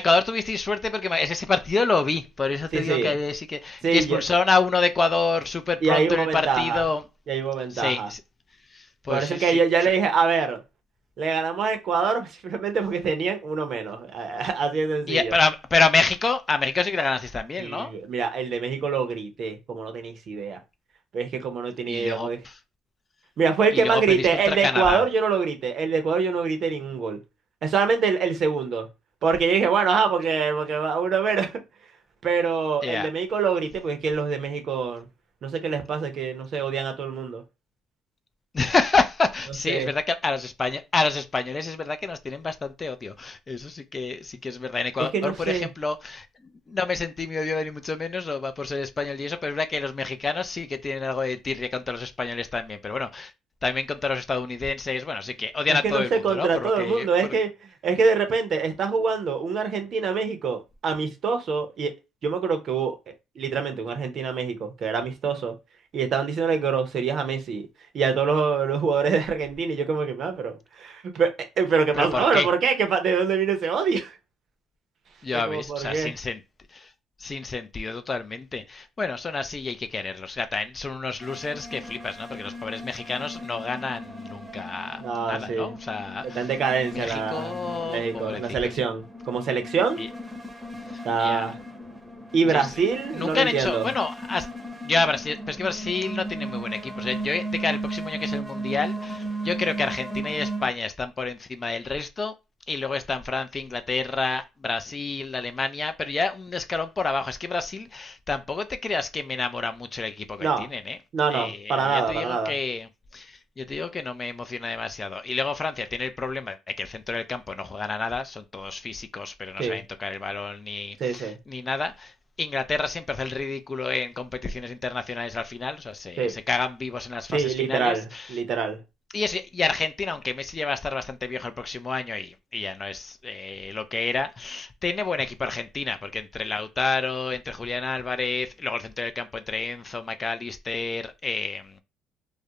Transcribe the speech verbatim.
Ecuador tuvisteis suerte porque ese partido lo vi, por eso te sí, digo sí. que sí que sí, expulsaron yo... a uno de Ecuador súper pronto en el ventaja. partido. Y ahí hubo ventaja. Sí. Pues por eso sí, que sí, yo ya sí. le dije, a ver, le ganamos a Ecuador simplemente porque tenían uno menos. Así de sencillo. Y, pero, pero a México, a México sí que le ganasteis también, sí, ¿no? Mira, el de México lo grité, como no tenéis idea. Pero es que como no tenía idea. Yo... Mira, fue el que más grité. El de Ecuador Canadá. yo no lo grité. El de Ecuador yo no grité ningún gol. Es solamente el, el segundo. Porque yo dije, bueno, ajá, porque, porque va uno menos. Pero yeah. el de México lo grité, porque es que los de México, no sé qué les pasa, que no sé, odian a todo el mundo. No sí, sé. Es verdad que a los, españoles, a los españoles es verdad que nos tienen bastante odio. Eso sí que sí que es verdad. En Ecuador, es que no por sé. ejemplo, no me sentí mi odio ni mucho menos, o va por ser español y eso, pero es verdad que los mexicanos sí que tienen algo de tirria contra los españoles también. Pero bueno, también contra los estadounidenses, bueno, sí que odian es que a todo no sé, el mundo, contra ¿no? todo el mundo, es que es que de repente está jugando un Argentina-México amistoso, y yo me acuerdo que hubo literalmente un Argentina-México que era amistoso, y estaban diciéndole groserías a Messi y a todos los, los jugadores de Argentina, y yo como que, ah, pero pero, pero ¿qué pasó? ¿Por qué? ¿Por qué? ¿De dónde vino ese odio? Ya ves, o sea, sin sentido. Sin sentido totalmente. Bueno, son así y hay que quererlos. O sea, también son unos losers que flipas, ¿no? Porque los pobres mexicanos no ganan nunca no, nada, sí. ¿no? O sea, está en decadencia México, la, México, la selección. Como selección. Y, está... y Brasil. Sí, nunca no han hecho. Entiendo. Bueno, ya Brasil. Pero es que Brasil no tiene muy buen equipo. O sea, yo de cara al próximo año que es el Mundial, yo creo que Argentina y España están por encima del resto. Y luego están Francia, Inglaterra, Brasil, Alemania, pero ya un escalón por abajo. Es que Brasil tampoco te creas que me enamora mucho el equipo que no, tienen, ¿eh? No, no, eh, para nada, te digo para nada. Que, yo te digo que no me emociona demasiado. Y luego Francia tiene el problema de que el centro del campo no juegan a nada, son todos físicos, pero no sí. saben tocar el balón ni, sí, sí. ni nada. Inglaterra siempre hace el ridículo en competiciones internacionales al final, o sea, se, sí. se cagan vivos en las fases sí, literal, finales. literal. Y, es, y Argentina, aunque Messi ya va a estar bastante viejo el próximo año y, y ya no es eh, lo que era, tiene buen equipo Argentina, porque entre Lautaro, entre Julián Álvarez, luego el centro del campo entre Enzo, McAllister, eh,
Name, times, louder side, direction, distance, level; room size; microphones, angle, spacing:
voice 1, 0.0-7.0 7.7-8.2 8.7-9.6 15.1-17.9 21.9-22.5 23.7-25.0 32.8-33.1 38.5-46.3 46.7-53.3 53.6-57.1 72.0-72.5 75.2-76.4 76.7-76.9 77.2-86.5 86.9-88.7 90.0-90.1 91.2-91.5 92.5-92.7 93.1-94.5 94.8-102.3 102.7-111.0 111.3-122.1 122.4-128.3 129.1-141.8, left 4 dB, 30° left, 0.3 m, -28 dB
voice 2, 2.7-3.1 3.8-4.2 5.8-6.8 7.3-8.1 9.1-10.6 11.2-15.4 17.6-20.6 21.1-22.4 23.4-27.2 27.6-28.9 29.2-31.6 32.2-35.1 35.4-37.4 39.7-39.9 45.1-45.7 55.8-57.5 57.8-61.9 62.2-63.0 63.4-65.5 65.9-67.6 67.9-74.1 75.5-76.1 85.0-85.7 86.3-90.0 91.0-91.5 92.3-93.8 110.4-110.7 111.1-112.5 119.6-119.8 121.0-121.4 126.2-126.3 127.3-128.8, right 5 dB, 55° right, 0.6 m, -25 dB
sound 1, 81.2-100.7, right 1 dB, 10° right, 0.8 m, -36 dB
2.4 x 2.1 x 2.7 m
cardioid pair, 90°, 0 cm